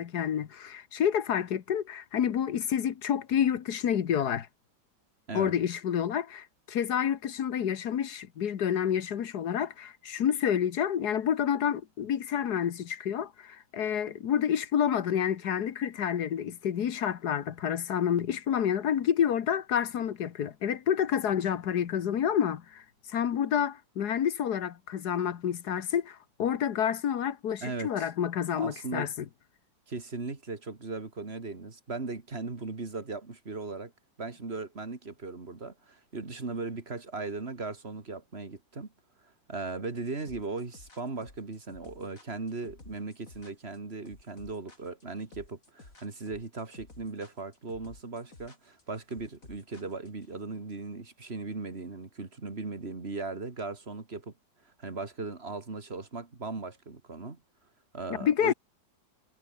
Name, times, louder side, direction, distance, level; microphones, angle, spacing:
voice 1, 0.0-4.5 5.3-22.8 23.1-29.1 58.2-58.5, left 9 dB, 60° left, 1.6 m, -29 dB
voice 2, 27.6-28.1 28.6-29.1 29.9-33.9 34.2-38.9 39.5-54.3 54.8-57.4 57.9-58.5, right 3 dB, 35° right, 2.7 m, -38 dB
sound 1, 40.3-50.3, left 2 dB, 45° left, 5.2 m, -52 dB
omnidirectional pair, 2.0 m